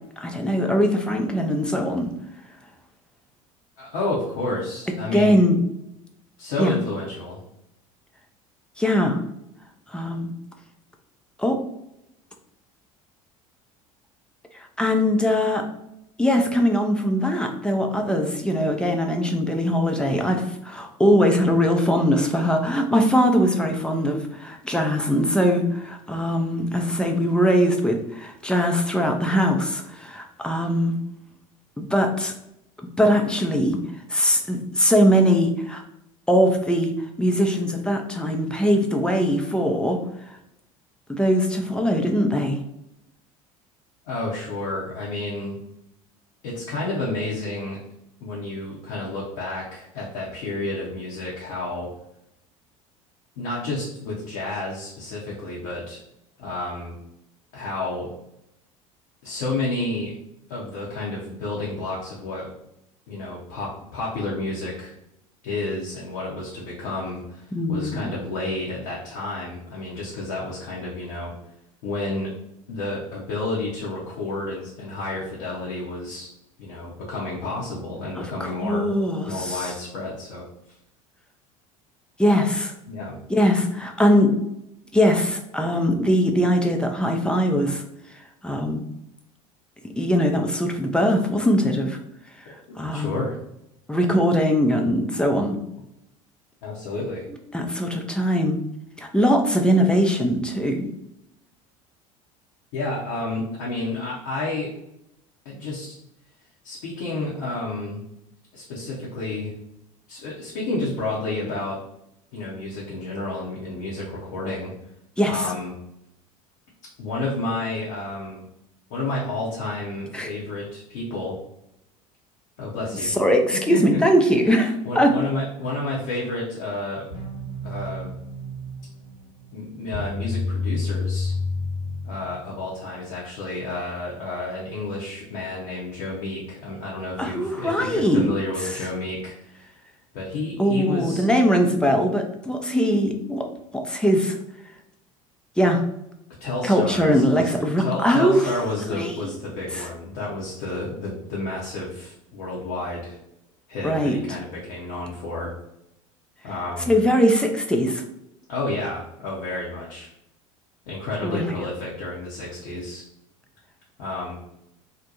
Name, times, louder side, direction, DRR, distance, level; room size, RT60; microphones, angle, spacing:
voice 1, 0.2-2.1 5.1-5.6 6.6-6.8 8.8-9.2 9.9-10.3 11.4-11.6 14.8-15.6 16.2-31.0 31.8-32.3 33.0-33.8 34.1-35.8 36.3-36.9 37.2-40.0 41.1-42.6 67.5-68.1 78.2-79.7 82.2-82.7 83.3-84.3 84.9-87.8 88.4-88.8 89.8-92.0 92.8-93.2 93.9-95.6 97.5-98.6 99.0-100.9 115.2-115.5 120.1-120.3 123.0-125.1 137.2-138.3 138.6-138.8 140.6-143.5 143.7-144.4 145.6-145.8 146.6-148.5 148.9-149.3 149.7-149.9 153.8-154.2 156.9-158.0 161.2-161.5, equal, 5° left, 3 dB, 0.4 m, -21 dB
voice 2, 3.8-5.4 6.4-7.4 44.1-45.6 46.4-47.8 48.2-51.9 53.4-56.0 56.4-57.0 57.5-58.1 59.2-60.1 60.5-62.5 63.1-64.9 65.4-71.3 71.8-72.3 72.7-76.3 76.6-78.9 79.2-80.5 82.9-83.2 92.9-93.4 96.6-97.3 102.7-104.7 105.4-106.0 106.6-108.0 108.5-109.5 110.1-111.8 112.3-114.7 115.2-115.7 117.0-118.4 118.9-121.4 122.6-123.1 123.5-124.0 124.8-127.0 127.6-128.1 129.5-131.3 132.0-139.6 140.1-141.3 146.4-147.5 147.8-153.2 153.7-155.5 156.4-157.0 158.5-160.1 160.9-163.0 164.0-164.3, left 2 dB, 65° left, -5 dB, 0.7 m, -30 dB
sound 1, 127.1-132.7, left 3 dB, 90° left, 1.0 m, -30 dB
2.5 x 2.1 x 2.8 m, 0.82 s
figure-of-eight pair, 70°, 18 cm